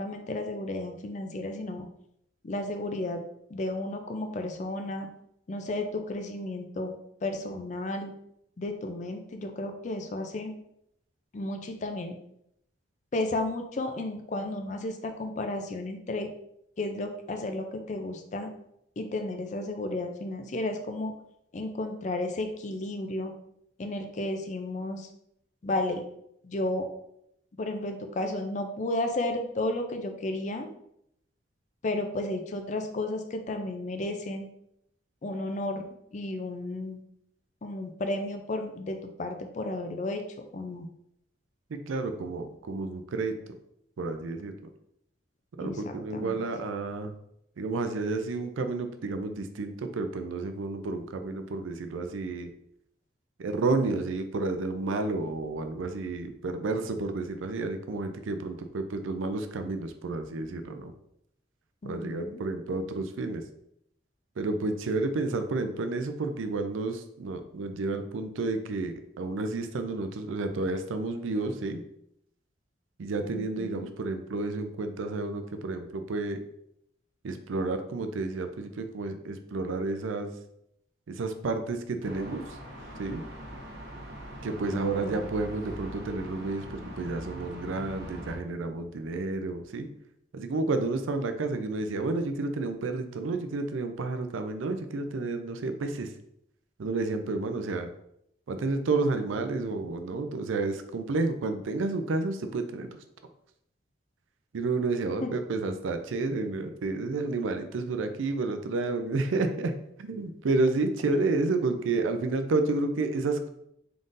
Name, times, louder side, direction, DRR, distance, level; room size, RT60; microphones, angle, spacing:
voice 1, 0.0-1.9 2.4-3.2 3.5-5.1 5.5-6.9 7.2-8.1 8.6-10.5 11.3-12.2 13.1-16.3 16.8-18.5 19.0-21.1 21.5-23.3 23.8-25.1 25.6-26.0 26.4-26.9 27.6-30.7 31.8-34.5 35.2-37.0 37.6-40.2 40.5-40.9 45.6-46.4 61.8-62.4 73.3-73.9 84.7-85.4 105.2-105.3, left 2 dB, 40° left, 6 dB, 0.4 m, -33 dB
voice 2, 41.7-43.3 44.0-44.5 45.6-47.1 47.6-52.5 53.4-60.9 61.8-63.4 64.4-71.8 73.0-76.4 77.2-80.3 81.1-82.6 83.0-83.2 84.4-89.9 90.3-96.1 96.8-97.9 98.5-102.9 104.5-109.7 110.0-113.5, right 3 dB, 85° right, 7 dB, 0.4 m, -30 dB
sound 1, 82.0-88.4, equal, 60° right, 0.9 m, -42 dB
3.8 x 3.7 x 2.5 m, 0.77 s
head